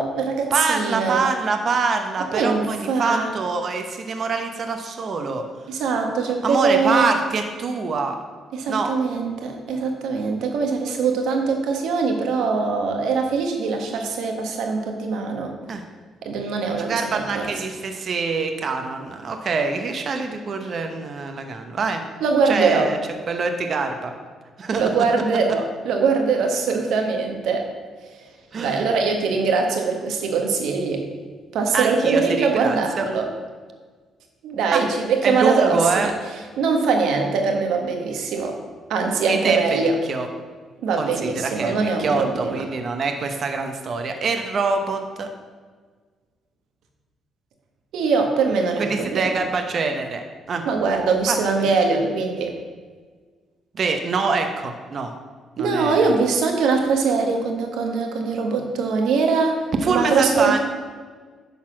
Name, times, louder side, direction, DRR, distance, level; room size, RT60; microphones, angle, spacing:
voice 1, 0.0-1.3 2.3-3.3 5.7-7.1 8.5-15.5 16.2-17.5 22.2-22.9 24.7-27.7 28.6-31.1 31.5-33.3 34.4-36.1 36.6-38.6 38.9-40.0 40.8-42.6 47.9-49.4 50.7-52.5 55.6-60.6, right 4 dB, 80° right, 3 dB, 1.4 m, -22 dB
voice 2, 0.5-5.4 6.4-8.2 8.7-8.9 15.7-15.8 16.9-22.0 22.5-23.0 23.3-24.1 24.6-24.9 28.5-28.9 31.7-33.0 34.7-34.9 35.2-36.1 39.3-40.3 41.0-45.3 48.8-50.6 51.3-51.4 51.7-51.8 53.7-55.1 55.6-56.1 59.7-60.6, right 4 dB, 50° right, 5 dB, 1.0 m, -25 dB
10.5 x 4.1 x 6.3 m, 1.5 s
cardioid pair, 90°, 0 cm